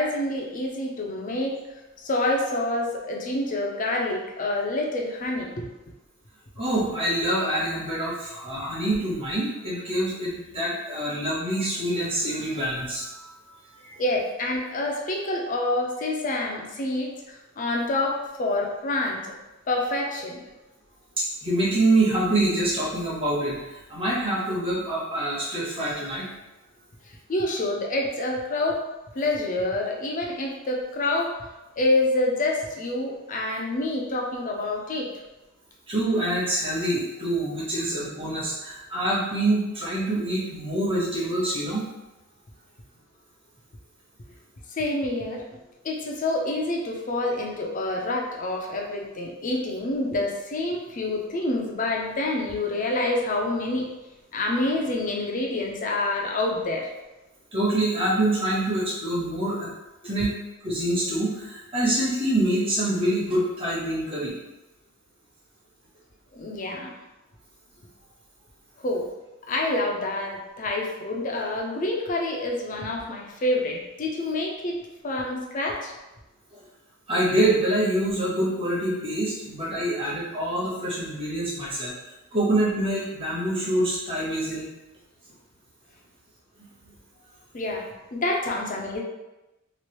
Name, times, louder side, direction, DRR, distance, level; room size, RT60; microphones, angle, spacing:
voice 1, 0.0-1.6 2.0-5.7 14.0-17.1 17.6-19.2 19.7-20.4 27.3-28.8 29.1-31.3 31.8-35.1 44.8-45.4 45.8-53.9 54.3-56.9 66.3-66.9 68.8-69.1 69.5-75.9 87.5-89.0, left 2 dB, 40° left, 0 dB, 0.5 m, -27 dB
voice 2, 6.6-13.3 13.9-14.0 21.2-23.6 23.9-26.2 35.9-41.8 57.5-59.7 60.0-60.3 60.6-64.3 77.1-81.9 82.3-84.6 86.6-86.9, right 1 dB, 25° right, -7 dB, 1.0 m, -25 dB
3.1 x 2.5 x 2.9 m, 1.0 s
head